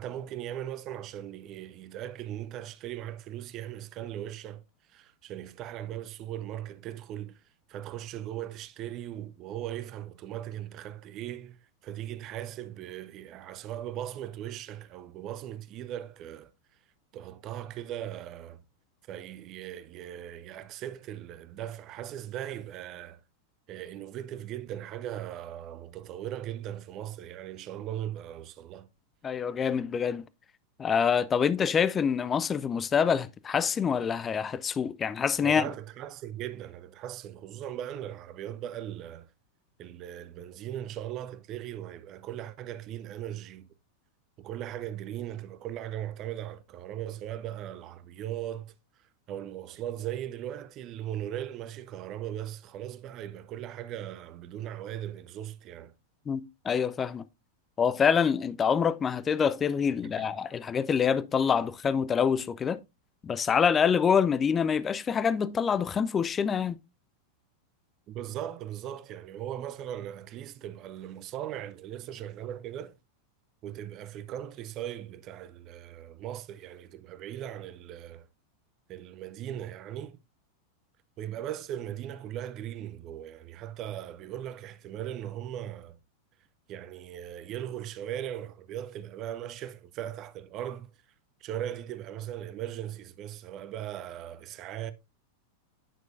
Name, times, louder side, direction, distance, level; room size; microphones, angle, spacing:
voice 1, 0.0-4.6 4.9-7.4 7.7-16.5 17.1-18.6 19.1-23.2 23.7-28.9 35.4-39.3 39.8-43.7 44.4-48.7 49.3-55.9 60.2-60.3 68.1-72.9 73.6-78.3 78.9-80.2 81.2-86.0 86.7-90.9 91.4-94.9, right 11 dB, 35° right, 0.6 m, -38 dB
voice 2, 29.2-30.2 30.8-35.6 56.3-57.2 57.8-62.8 63.2-66.7, left 7 dB, 20° left, 0.4 m, -26 dB
9.2 x 6.2 x 2.5 m
figure-of-eight pair, 90°, 0 cm